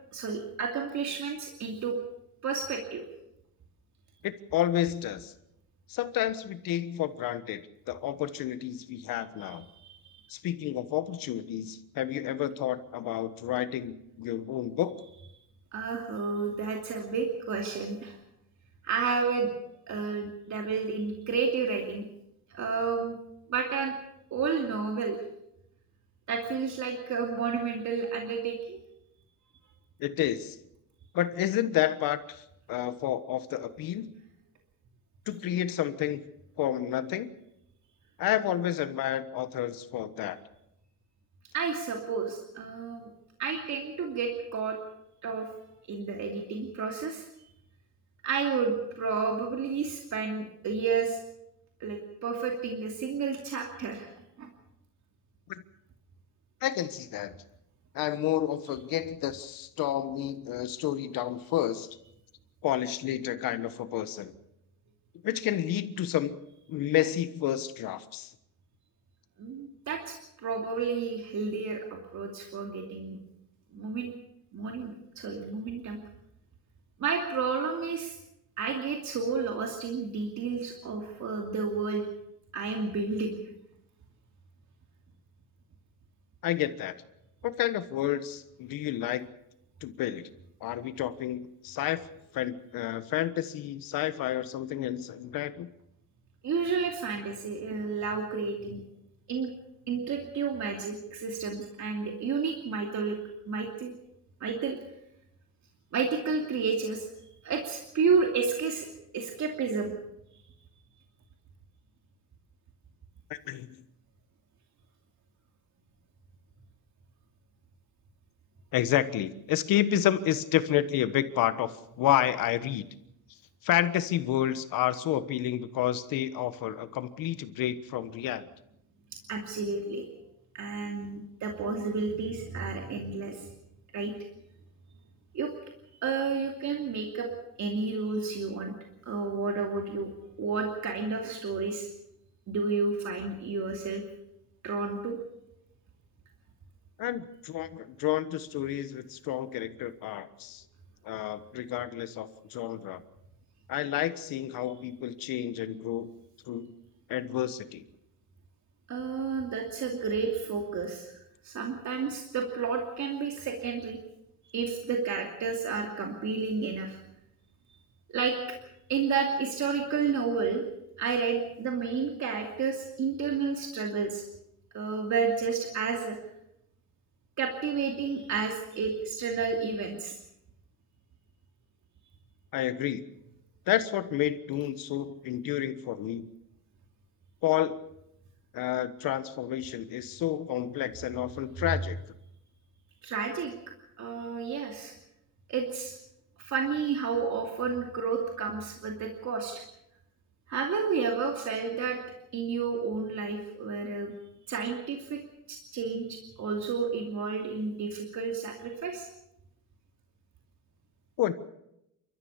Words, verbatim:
sorry accomplishments into perspective. It always does. Sometimes we take for granted the opportunities we have now. Speaking of opportunities, have you ever thought about writing your own book? Oh, that's a big question. I have uh, dabbled in creative writing, um, but an old novel that feels like a monumental undertaking. It is. But isn't that part uh, for of the appeal to create something from nothing? I have always admired authors for that. I suppose um, I tend to get caught off in the editing process. I would probably spend years like perfecting a single chapter. But I can see that. I'm more of a get the stormy uh, story down first, polish later kind of a person, which can lead to some messy first drafts. That's probably healthier approach for getting moment, moment, sorry, momentum. My problem is I get so lost in details of uh, the world I am building. I get that. What kind of worlds do you like to build? Are we talking sci fan, uh, fantasy, sci fi, or something else entirely? Usually fantasy uh, love creating in intricate magic systems and unique mytholic, mythic, mythic, mythical creatures. It's pure escape, escapism. Exactly. Escapism is definitely a big part of why I read. Fantasy worlds are so appealing because they offer a complete break from reality. Absolutely. And the possibilities are endless, right? You, uh, you can make up any rules you want. Uh, what about you? What kind of stories do you find yourself drawn to? I'm drawn, drawn to stories with strong character arcs, uh, regardless of genre. I like seeing how people change and grow through adversity. Uh, that's a great focus. Sometimes the plot can be secondary if the characters are compelling enough. Like in that historical novel, I read the main character's internal struggles uh, were just as captivating as external events. I agree. That's what made Dune so enduring for me. Paul uh, transformation is so complex and often tragic. Tragic, uh, yes. It's funny how often growth comes with a cost. Have you ever felt that in your own life where a scientific change also involved in difficult sacrifice? What?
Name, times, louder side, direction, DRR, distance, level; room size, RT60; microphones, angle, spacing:
voice 1, 0.1-2.0 2.4-3.0 9.4-9.6 9.8-10.1 15.7-18.2 18.8-19.5 19.9-22.0 22.5-23.2 23.5-23.9 24.3-25.2 26.3-28.8 41.5-43.1 43.4-44.8 45.2-45.5 45.9-47.3 48.2-51.2 51.8-54.1 54.4-54.5 69.4-73.2 73.7-74.1 74.5-76.0 77.0-78.2 78.6-82.1 82.5-83.4 96.4-98.8 99.3-99.5 99.9-103.2 103.5-103.9 104.4-104.8 105.9-107.1 107.4-108.9 109.1-109.9 129.3-130.0 130.5-133.5 133.9-134.3 135.3-135.5 136.0-137.3 137.6-138.7 139.0-140.1 140.4-141.9 142.5-144.0 144.6-145.2 158.9-161.1 161.4-164.0 164.5-167.0 168.1-168.4 168.9-170.6 171.0-174.2 174.7-176.2 177.4-180.2 193.0-193.5 194.0-194.9 195.5-195.9 196.4-199.6 200.5-202.0 202.3-204.1 204.5-205.2 205.5-209.1, right 5 dB, 55° right, 2 dB, 2.7 m, -31 dB
voice 2, 4.2-5.3 5.9-9.7 10.3-15.0 30.0-30.6 31.1-34.1 35.3-36.2 36.6-37.3 38.2-40.4 55.5-55.6 56.6-57.4 57.9-61.9 62.6-64.3 65.2-66.4 66.7-68.3 86.4-86.9 87.4-89.3 89.8-90.2 90.6-92.0 92.3-95.7 113.3-113.7 118.7-122.8 123.6-128.5 147.0-150.6 151.0-153.0 153.7-156.1 156.5-156.7 157.1-157.8 182.5-183.1 183.7-186.3 187.4-187.8 188.5-192.0 211.2-211.3, left 12 dB, 90° left, 13 dB, 1.4 m, -30 dB
29.0 x 14.0 x 7.2 m, 0.80 s
cardioid pair, 125°, 33 cm